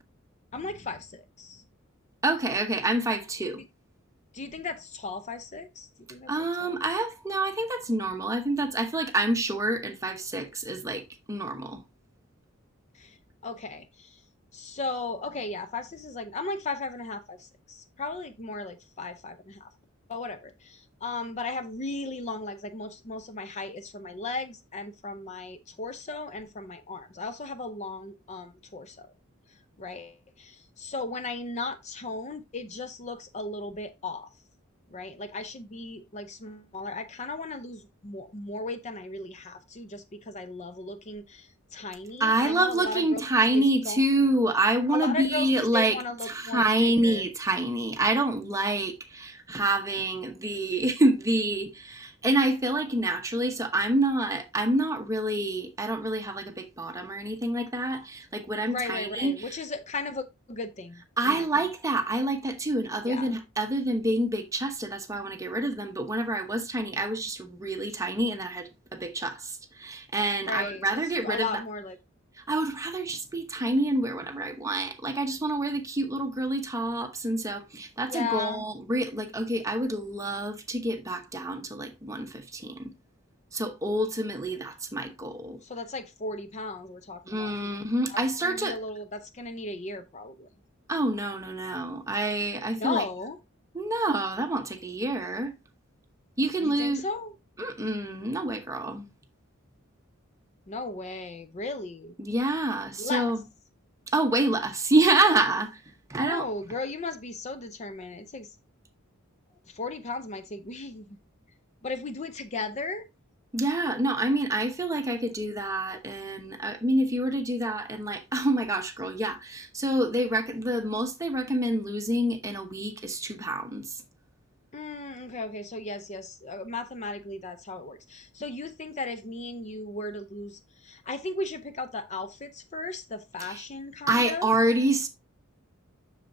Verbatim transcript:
I'm like five six. Okay, okay. I'm five two. Do you think that's tall, five six? Do you think that's um, like I have, no, I think that's normal. I think that's, I feel like I'm short and five six is, like, normal. Okay. So, okay, yeah, five six is, like, I'm, like, five five and a half, five six. Probably more, like, five five and a half, but whatever. Um, but I have really long legs. Like, most, most of my height is from my legs and from my torso and from my arms. I also have a long, um, torso, right? So when I'm not toned, it just looks a little bit off, right? Like I should be like smaller. I kind of want to lose more, more weight than I really have to, just because I love looking tiny. I, I love looking tiny too. I want to be like tiny, tiny. I don't like having the, the, and I feel like naturally, so I'm not, I'm not really, I don't really have like a big bottom or anything like that. Like when I'm right, tiny. Right, right. Which is kind of a good thing. I like that. I like that too. And other yeah. than, other than being big chested, that's why I want to get rid of them. But whenever I was tiny, I was just really tiny and then I had a big chest. And right. I would rather get rid of that. More like- I would rather just be tiny and wear whatever I want. Like, I just want to wear the cute little girly tops. And so that's yeah. a goal. Re- like, okay, I would love to get back down to, like, one fifteen. So, ultimately, that's my goal. So, that's, like, forty pounds we're talking about. Mm-hmm. I start to... Little, that's going to need a year, probably. Oh, no, no, no. I, I feel no. like... No, that won't take a year. You can you lose... think so? Mm-mm. No way, girl. No way. Really? Yeah. Less. So, oh, way less. Yeah. I don't. Oh, girl, you must be so determined. It takes forty pounds might take me. But if we do it together. Yeah. No, I mean, I feel like I could do that. And I mean, if you were to do that and like, oh my gosh, girl. Yeah. So they rec- the most they recommend losing in a week is two pounds. Mm, okay, okay. So, yes, yes. Uh, mathematically, that's how it works. So, you think that if me and you were to lose... I think we should pick out the outfits first, the fashion kind I of. already...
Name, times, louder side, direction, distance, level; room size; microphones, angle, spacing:
voice 1, 0.5-1.6 4.3-6.8 12.9-13.2 13.4-14.2 14.5-19.7 20.1-29.1 29.8-34.3 34.9-43.2 43.5-44.0 44.9-47.2 58.7-61.5 63.1-63.4 70.4-72.0 78.1-78.6 85.6-87.8 88.1-90.5 92.7-93.4 96.6-97.3 100.7-102.1 103.0-103.3 106.2-108.5 109.7-111.2 111.8-113.1 124.7-134.5, left 3 dB, 35° left, 0.6 m, -36 dB
voice 2, 2.2-3.6 6.3-11.0 11.3-11.8 42.2-46.0 46.3-59.3 61.2-71.5 72.5-82.9 83.5-85.6 87.3-88.8 90.9-93.0 93.7-95.5 96.4-97.0 97.6-99.1 102.2-103.4 104.1-105.8 106.1-106.5 113.5-124.0 133.5-133.6 134.1-135.1, right 1 dB, 15° right, 0.9 m, -27 dB
7.4 x 6.5 x 2.6 m
head